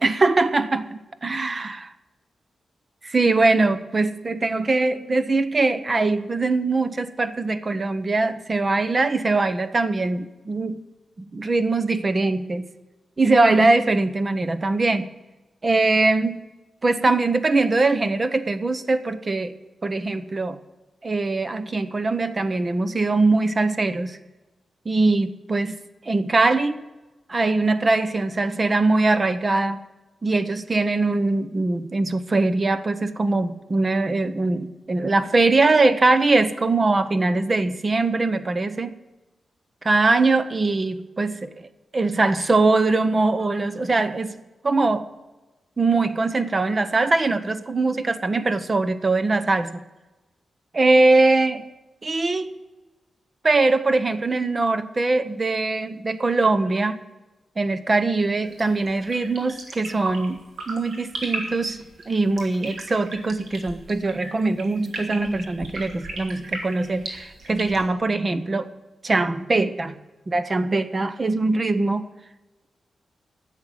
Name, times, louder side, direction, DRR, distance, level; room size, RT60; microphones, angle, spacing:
voice 1, 0.0-1.8 3.0-10.8 11.2-12.6 13.2-15.1 15.6-16.5 16.8-19.5 19.8-20.6 21.0-24.2 24.8-25.8 26.0-26.8 27.3-29.8 30.2-39.0 39.8-41.7 41.9-45.1 45.8-49.8 50.7-51.7 52.0-52.5 53.4-57.0 57.6-60.4 60.7-68.7 69.0-70.0 70.3-72.1, right 3 dB, 30° right, 12 dB, 0.7 m, -22 dB
sound 1, 58.4-67.9, right 2 dB, 75° right, 2.5 m, -36 dB
11.5 x 7.5 x 9.2 m, 1.1 s
wide cardioid pair, 155°, 0 cm